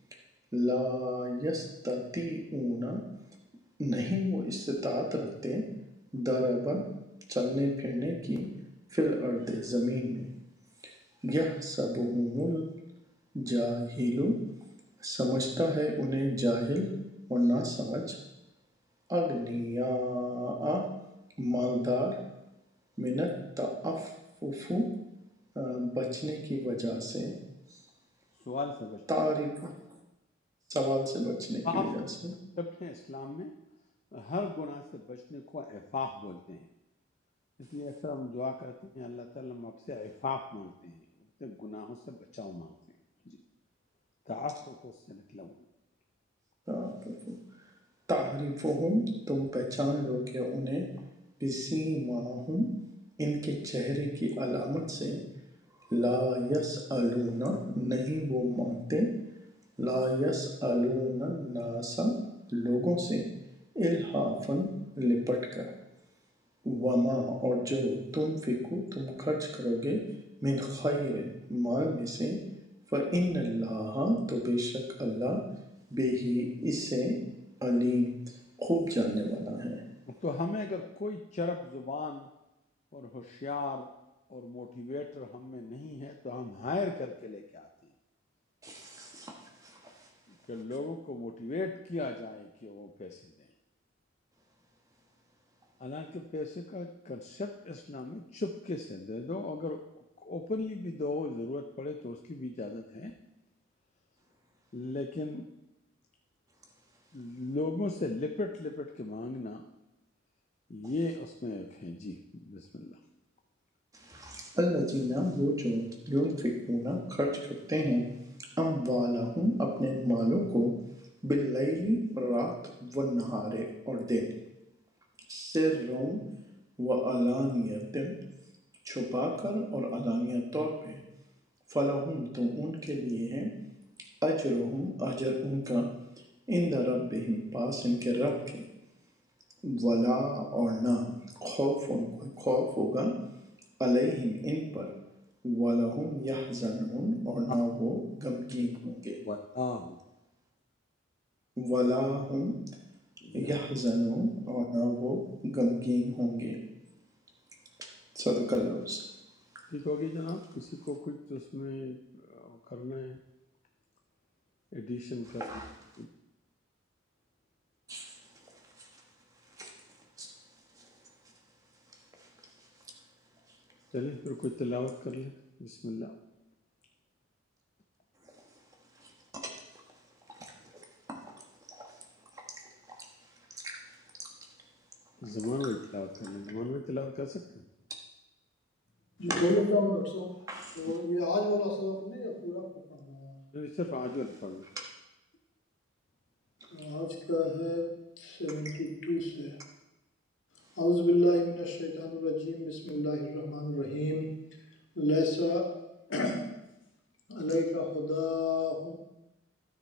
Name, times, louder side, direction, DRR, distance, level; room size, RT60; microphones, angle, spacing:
voice 1, 0.5-3.0 3.8-5.7 6.1-6.9 7.3-8.5 8.9-10.3 10.8-10.9 11.2-12.7 13.3-14.4 15.0-16.9 17.3-18.2 19.1-20.9 21.4-22.2 23.0-24.1 24.4-24.9 25.5-27.4 29.1-29.7 30.7-32.3 46.7-47.4 48.1-50.9 51.4-52.8 53.2-55.2 55.9-59.2 59.8-62.2 62.5-63.3 63.7-65.7 66.6-70.1 70.4-72.4 72.9-75.5 75.9-77.2 77.6-78.2 78.6-79.8 88.6-89.3 89.6-89.9 113.9-118.1 118.6-120.8 121.2-124.3 125.3-126.3 126.8-128.2 128.8-131.0 131.7-133.6 134.2-135.9 136.5-138.7 139.6-141.1 141.4-143.2 143.8-144.9 145.4-149.2 151.6-152.6 153.3-156.6 157.8-157.9 158.1-159.0 165.4-165.7 167.9-168.1 168.8-168.9 169.6-169.7 170.2-170.3 179.4-179.5 180.4-180.5 181.1-181.2 181.7-181.9 183.6-183.8 190.5-190.9 194.8-194.9, equal, 20° right, 1 dB, 1.4 m, -30 dB
voice 2, 28.5-29.0 31.6-31.9 32.6-33.5 34.1-36.7 37.6-41.0 41.4-42.7 43.3-43.4 44.3-45.5 80.1-82.3 82.9-83.9 84.3-87.7 90.3-93.5 95.8-99.8 100.2-103.1 104.7-105.4 107.1-109.6 110.7-113.0 149.2-150.0 153.2-153.5 159.7-162.0 162.3-163.2 164.7-165.4 166.0-166.1 173.9-175.3 175.6-176.1 185.2-187.4 190.9-191.0 193.5-194.6, left 3 dB, 35° left, 4 dB, 0.5 m, -37 dB
voice 3, 189.2-190.3 190.7-192.6 192.9-193.4 196.7-197.9 198.2-199.6 200.8-204.3 205.0-205.6 206.1-206.4 207.3-208.9, left 1 dB, 85° left, 0 dB, 1.9 m, -30 dB
12.5 x 6.3 x 4.4 m, 0.93 s
head